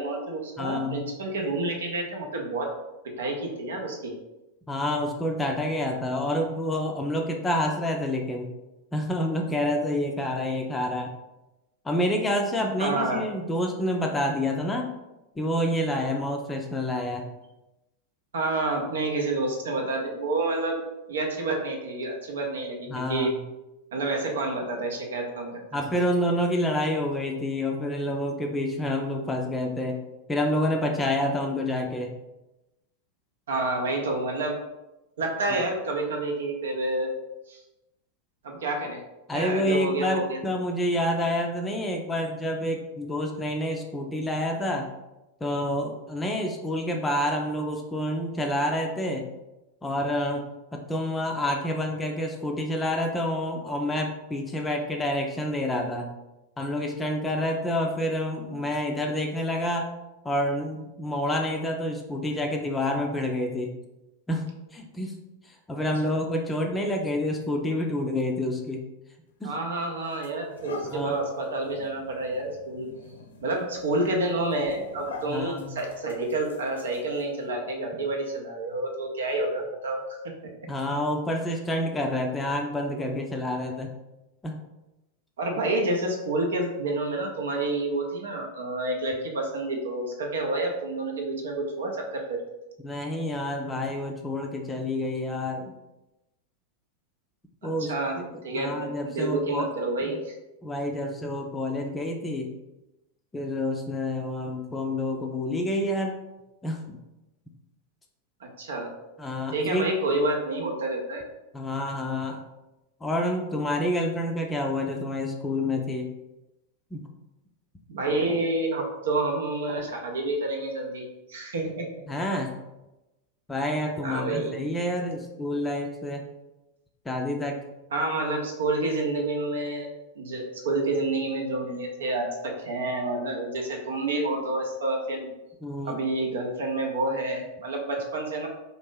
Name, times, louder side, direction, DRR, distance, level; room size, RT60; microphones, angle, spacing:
voice 1, 0.0-2.7 3.0-4.1 12.8-13.2 18.3-20.8 21.1-23.4 23.9-25.6 33.5-34.6 35.2-37.1 37.5-37.6 38.4-39.0 39.3-40.4 65.8-66.1 69.4-72.9 73.4-80.3 85.4-92.4 97.6-98.2 98.4-100.3 108.4-108.9 109.5-111.2 117.9-121.9 124.0-124.7 127.9-129.9 130.2-135.3 135.8-138.5, right 2 dB, 65° right, 1 dB, 0.6 m, -29 dB
voice 2, 0.6-1.0 4.7-8.5 8.9-11.1 11.8-14.9 15.4-17.3 22.9-23.4 25.7-30.0 30.3-32.1 39.3-44.9 45.4-49.2 49.8-50.4 50.7-56.1 56.6-59.9 60.2-63.7 64.3-65.2 65.5-68.8 69.4-69.5 70.8-71.2 75.3-75.7 80.7-83.9 84.4-84.6 92.8-95.8 97.6-99.7 100.0-100.2 100.6-102.5 103.3-106.2 106.6-107.0 109.2-109.9 111.5-112.4 113.0-116.1 116.9-117.1 122.1-122.6 123.5-126.2 127.1-127.6 135.6-136.0, left 1 dB, 15° left, 2 dB, 0.4 m, -28 dB
sound 1, 69.3-69.5 70.0-77.4, left 3 dB, 70° left, 0.6 m, -45 dB
2.9 x 2.6 x 3.7 m, 0.98 s
figure-of-eight pair, 90°, 0 cm